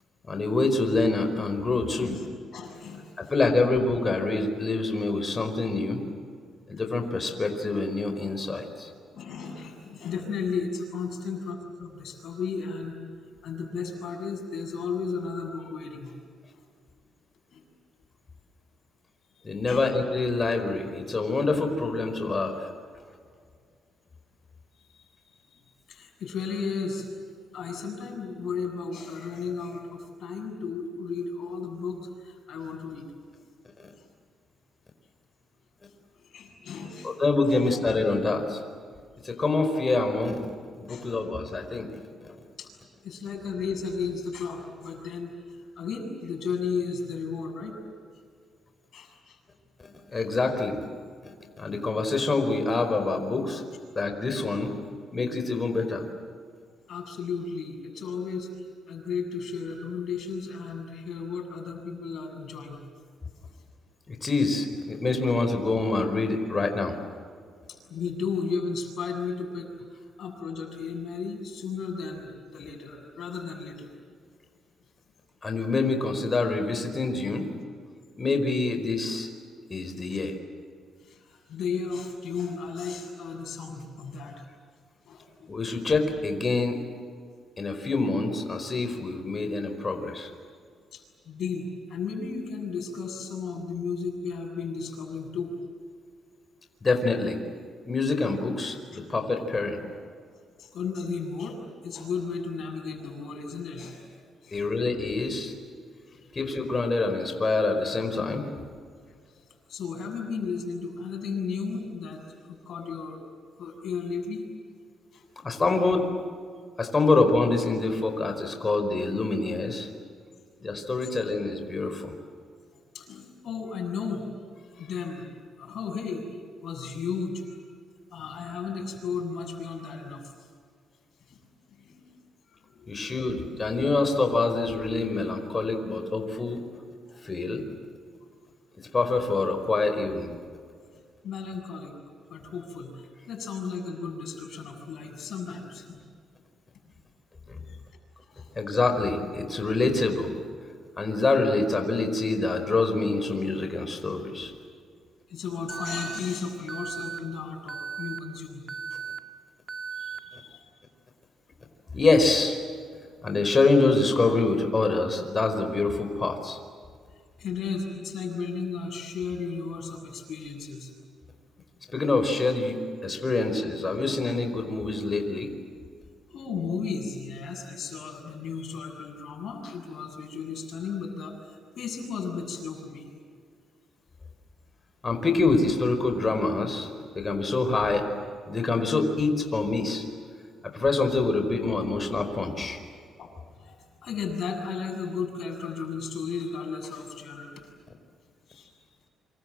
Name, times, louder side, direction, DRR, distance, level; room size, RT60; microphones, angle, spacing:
voice 1, 0.3-2.1 3.2-6.0 6.7-8.9 19.4-22.7 37.0-38.6 39.2-40.5 40.8-41.9 42.2-42.3 49.8-50.8 51.2-53.6 53.9-54.7 55.1-56.0 64.1-66.9 75.4-77.5 78.2-79.3 79.7-80.3 85.5-86.8 87.6-90.3 96.8-97.4 97.8-99.8 104.5-105.5 106.3-108.5 115.4-116.1 116.8-119.9 120.6-122.1 132.9-136.6 137.2-137.6 138.9-140.3 147.5-147.6 148.5-150.3 151.0-154.5 161.9-162.6 163.2-166.6 171.9-175.5 185.0-186.9 187.1-188.1 188.5-190.0 190.7-192.8, left 3 dB, 30° left, 6 dB, 4.8 m, -26 dB
voice 2, 2.5-3.3 8.9-13.0 13.4-16.2 16.5-16.7 17.5-17.6 19.3-19.9 24.7-27.1 27.5-33.1 33.4-33.5 36.2-37.2 37.4-37.8 40.9-41.1 42.6-42.7 43.0-47.8 48.9-49.4 56.9-62.8 67.7-73.9 77.2-77.3 81.0-84.6 85.1-85.5 90.9-95.5 98.9-99.1 100.6-104.7 106.1-106.3 109.3-109.4 109.7-113.2 113.6-114.5 115.1-115.3 121.0-121.1 122.9-124.3 124.5-125.3 125.6-126.2 126.6-127.6 128.1-130.5 131.3-131.4 131.7-132.2 132.7-133.3 137.1-137.2 141.2-141.9 142.3-146.0 147.6-147.8 148.3-148.5 155.3-158.6 158.9-159.0 160.0-160.7 167.1-170.9 173.3-173.4 176.3-183.1 193.2-197.7 198.5-198.8, left 5 dB, 65° left, 4 dB, 7.6 m, -35 dB
Alarm, 155.7-156.2 156.7-157.2 157.7-158.2 158.7-159.2 159.7-160.2, right 6 dB, 35° right, 1.9 m, -36 dB
28.0 x 26.5 x 7.8 m, 2.1 s
cardioid pair, 90°, 0 cm